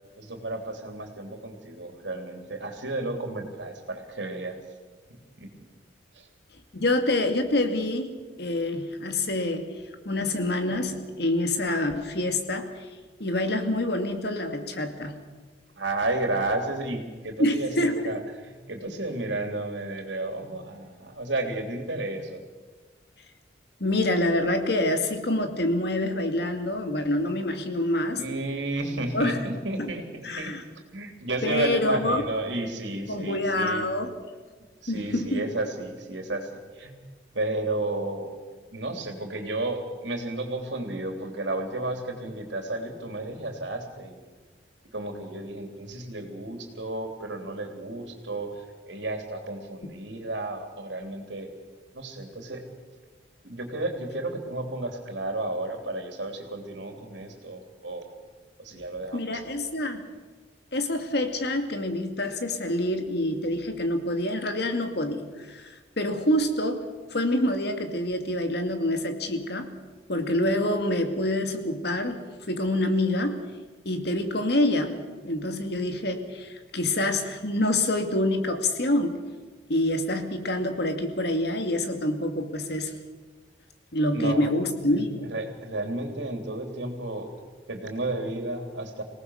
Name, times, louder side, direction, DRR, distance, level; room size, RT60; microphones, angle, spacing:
voice 1, 0.2-4.6 5.4-5.5 6.1-6.3 9.7-9.8 15.8-22.4 28.1-30.5 30.9-33.8 34.8-37.0 37.3-38.4 38.7-44.2 44.9-51.5 51.9-52.6 53.4-58.1 58.6-59.7 84.1-84.5 84.9-87.3 87.7-89.0, right 2 dB, 75° right, 4 dB, 3.4 m, -32 dB
voice 2, 6.7-8.1 8.4-9.6 10.0-12.8 13.2-15.1 17.4-18.2 23.8-28.2 29.1-29.4 29.8-29.9 30.2-30.6 31.4-32.2 33.1-34.1 34.9-35.4 59.1-60.0 60.7-66.8 67.1-69.7 70.1-72.2 72.5-73.4 73.9-75.0 75.2-79.2 79.7-82.9 83.9-85.2, left 1 dB, 60° left, 6 dB, 2.3 m, -26 dB
26.0 x 18.0 x 6.5 m, 1.4 s
head